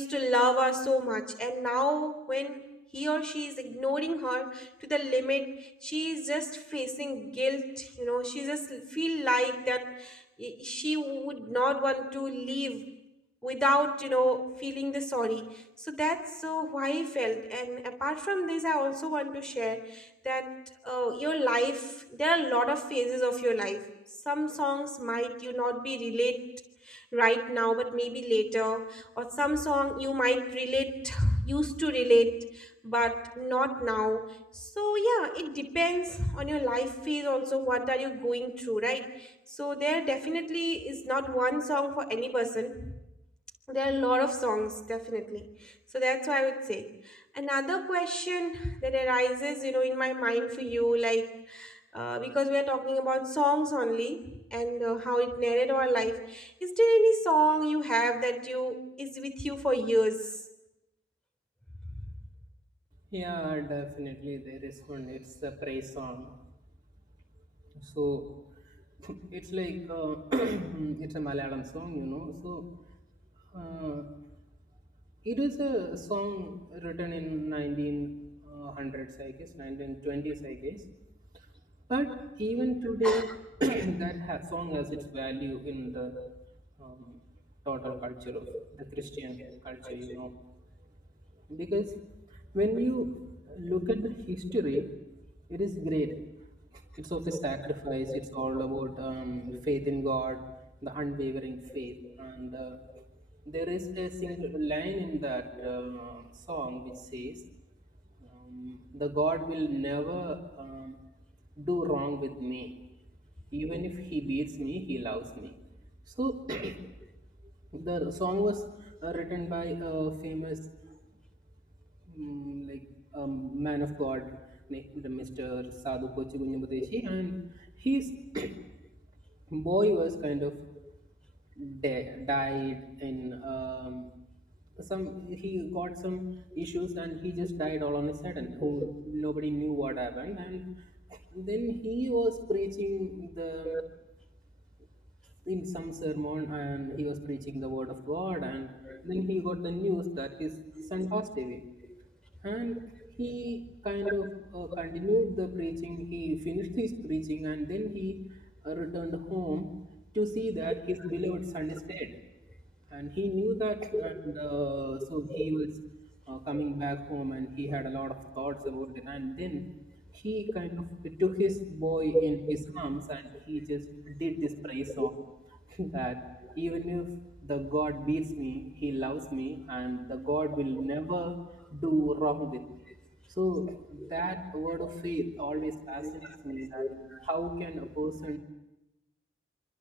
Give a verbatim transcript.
used to love her so much, and now when he or she is ignoring her to the limit, she is just facing guilt. You know, she just feel like that she would not want to leave without, you know, feeling the sorry. So that's uh, why I felt. And apart from this, I also want to share that uh, your life, there are a lot of phases of your life. Some songs might you not be relate right now, but maybe later, or some song you might relate, used to relate, but not now. So yeah, it depends on your life phase also, what are you going through, right? So there definitely is not one song for any person. There are a lot of songs, definitely. So that's what I would say. Another question that arises, you know, in my mind for you, like, uh, because we are talking about songs only, and uh, how it narrate our life. Is there any song you have that you is with you for years? Yeah, definitely there is one. It's a praise song. So it's like uh, it's a Malayalam song, you know. So uh, it is a song written in nineteen hundreds, I guess, nineteen twenties, I guess. But even today, that ha- song has its value in the um, total culture of the Christian culture, you know. Because when you look at the history, it is great. It's of a sacrifice. It's all about um, faith in God, the unwavering faith, and uh, there is a single line in that uh, song which says, um, "The God will never um, do wrong with me. Even if He beats me, He loves me." So the song was uh, written by a famous mm, like um, man of God named mister Sadhu Kochi Gunyamudeshi, and his boy was kind of de- died in um, some. He got some issues and he just died all on a sudden. Who nobody knew what happened, and then he was preaching the in some sermon, and he was preaching the word of God, and then he got the news that his son passed away, and he kind of uh, continued the preaching. He finished his preaching, and then he uh, returned home to see that his beloved son is dead, and he knew that, and uh, so he was uh, coming back home, and he had a lot of thoughts about it, and then he kind of took his boy in his arms, and he just did this praise song that even if the God beats me, he loves me, and the God will never do wrong with me. So that word of faith always fascinates me, that how can a person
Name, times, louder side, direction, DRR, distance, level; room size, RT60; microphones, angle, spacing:
voice 1, 0.0-2.7 2.9-5.5 5.8-12.8 13.4-20.5 20.8-23.9 24.3-26.4 26.9-34.3 34.5-39.3 39.6-42.7 43.7-54.2 54.5-60.3 83.0-83.2 84.9-85.0 86.1-86.3 87.9-88.0 88.5-88.6 89.4-89.6 89.8-90.2 92.7-92.8 98.1-98.2 99.5-99.6 105.6-105.7 106.9-107.0 136.5-136.6 138.6-138.9 143.6-143.8 148.9-149.0 150.8-150.9 163.9-164.0 165.3-165.4 166.5-166.6 175.0-175.1 184.0-184.1 185.6-185.7 186.0-186.1 186.6-187.3, equal, 5° left, 6 dB, 3.6 m, -29 dB
voice 2, 63.1-66.3 67.8-68.2 69.0-72.6 73.5-74.1 75.2-78.1 78.4-80.8 81.9-83.3 83.6-86.1 86.8-87.2 87.6-89.4 89.6-90.3 91.5-91.9 92.5-93.1 93.4-94.8 95.5-96.1 97.0-100.4 100.8-103.0 103.4-107.3 108.2-111.0 111.6-112.7 113.5-115.5 116.2-116.8 117.7-120.6 122.1-122.8 123.1-124.3 124.7-128.5 129.5-130.5 131.6-134.1 134.8-136.2 136.5-140.6 141.1-143.8 145.5-148.7 149.0-150.6 150.9-151.6 152.4-152.8 153.2-154.3 154.5-158.2 158.6-159.7 160.1-162.1 162.9-165.7 166.3-169.6 170.1-175.1 175.7-176.2 176.6-177.1 177.4-181.3 181.7-182.8 183.4-186.8 187.3-188.4, right 1 dB, 25° right, -3 dB, 3.4 m, -33 dB
27.0 x 25.5 x 8.3 m, 0.90 s
head